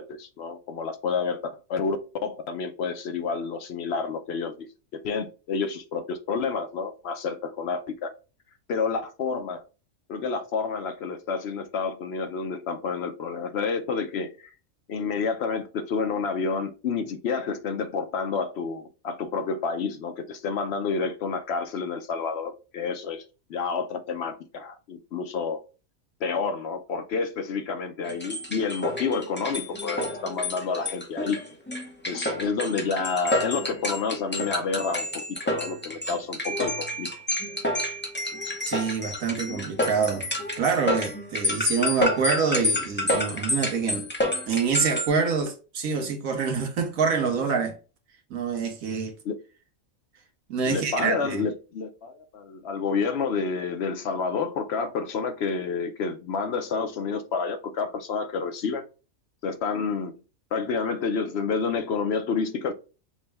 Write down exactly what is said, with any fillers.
¿no? Como las puede haber, pero Europa también puede ser igual lo similar, lo que ellos dicen, que tienen ellos sus propios problemas, ¿no? Más cerca con África. Pero la forma, creo que la forma en la que lo está haciendo Estados Unidos es donde están poniendo el problema. Pero esto de que inmediatamente te suben a un avión y ni siquiera te estén deportando a tu, a tu propio país, ¿no? Que te estén mandando directo a una cárcel en El Salvador, que eso es ya otra temática, incluso peor, ¿no? ¿Por qué específicamente ahí? Y el motivo económico por el que están mandando a la gente ahí. Es, es donde ya, es lo que por lo menos a mí me aberra un poquito, ¿no? Lo que me causa un poco de conflicto. Sí, bastante complicado. Claro, este, hicieron un acuerdo y, y imagínate que en, en ese acuerdo sí o sí corren, corren los dólares. No es que... No es le que pagan, le, le pagan al, al gobierno de, de El Salvador por cada persona que, que manda a Estados Unidos para allá, por cada persona que recibe. O sea, están prácticamente ellos, en vez de una economía turística,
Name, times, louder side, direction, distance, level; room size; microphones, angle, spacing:
voice 1, 0.0-1.4 1.7-4.5 5.0-8.1 8.7-9.6 10.1-14.3 14.9-25.6 26.2-31.4 32.1-37.1 49.2-49.3 50.6-58.8 59.4-60.1 60.5-62.7, left 5 dB, 65° left, 0.7 m, -29 dB
sound 1, 28.0-45.1, left 1 dB, 10° left, 0.6 m, -29 dB
voice 2, 38.7-40.3 40.6-44.1 44.5-47.7 48.3-49.1 50.5-51.4, right 5 dB, 80° right, 1.3 m, -26 dB
6.0 x 2.2 x 3.3 m
omnidirectional pair, 1.5 m